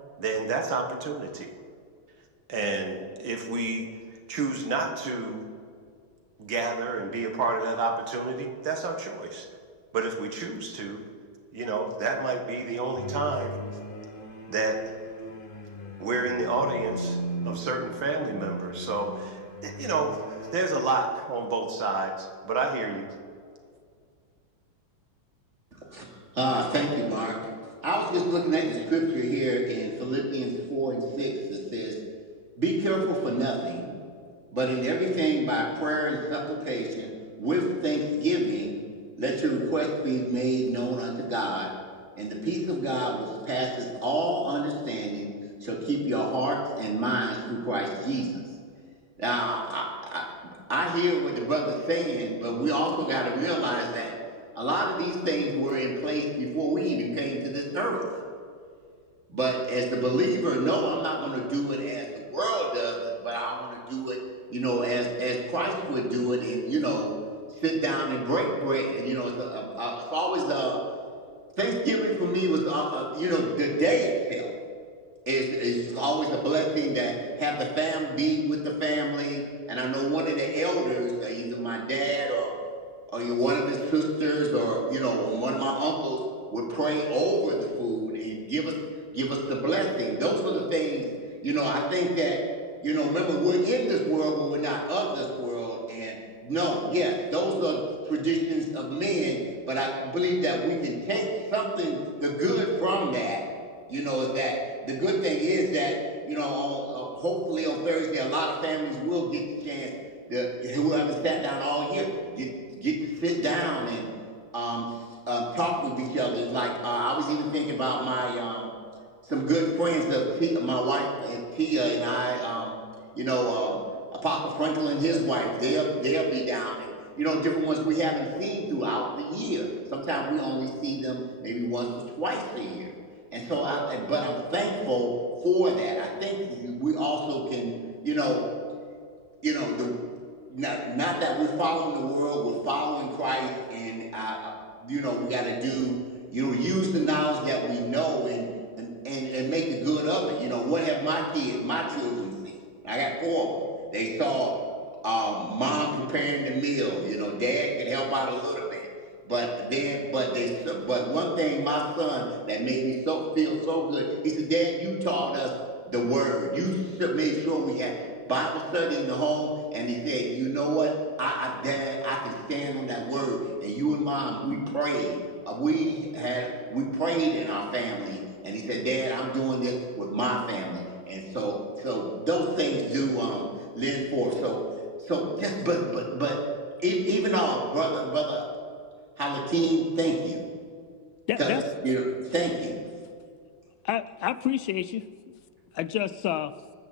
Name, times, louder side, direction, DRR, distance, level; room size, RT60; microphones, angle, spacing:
voice 1, 0.2-1.5 2.5-4.0 4.3-5.5 6.4-9.5 9.9-11.1 11.5-13.6 14.5-15.0 16.0-23.1, right 3 dB, 70° right, 4 dB, 2.2 m, -29 dB
sound 1, 12.9-20.7, right 1 dB, 30° left, 1.3 m, -37 dB
voice 2, 25.7-26.1 26.3-27.4 27.8-32.0 32.6-33.9 34.5-37.1 37.4-38.7 39.2-41.7 42.1-45.3 45.6-48.3 49.2-50.3 50.7-54.1 54.5-58.0 59.3-64.2 64.5-67.1 67.6-70.8 71.6-74.5 75.3-79.4 79.7-82.5 83.1-86.2 86.5-88.8 89.1-91.1 91.4-92.4 92.8-96.2 96.4-103.4 103.9-106.0 106.2-109.9 110.3-114.1 114.5-118.7 119.2-122.8 123.1-123.8 124.1-132.9 133.3-137.7 138.0-138.4 139.4-139.9 140.5-146.0 146.3-148.5 148.8-152.5 152.8-153.6 153.9-154.6 155.0-158.9 159.2-165.5 165.8-168.0 168.3-170.9 171.2-175.2 175.5-183.5 183.7-184.6 185.0-186.4 186.8-188.4 189.2-190.4 191.4-191.5 191.8-192.8, right 1 dB, 35° right, -2 dB, 3.1 m, -27 dB
voice 3, 191.3-191.6 193.8-195.4 195.7-196.5, left 12 dB, 85° left, 16 dB, 1.4 m, -29 dB
23.5 x 13.0 x 4.1 m, 2.1 s
omnidirectional pair, 2.2 m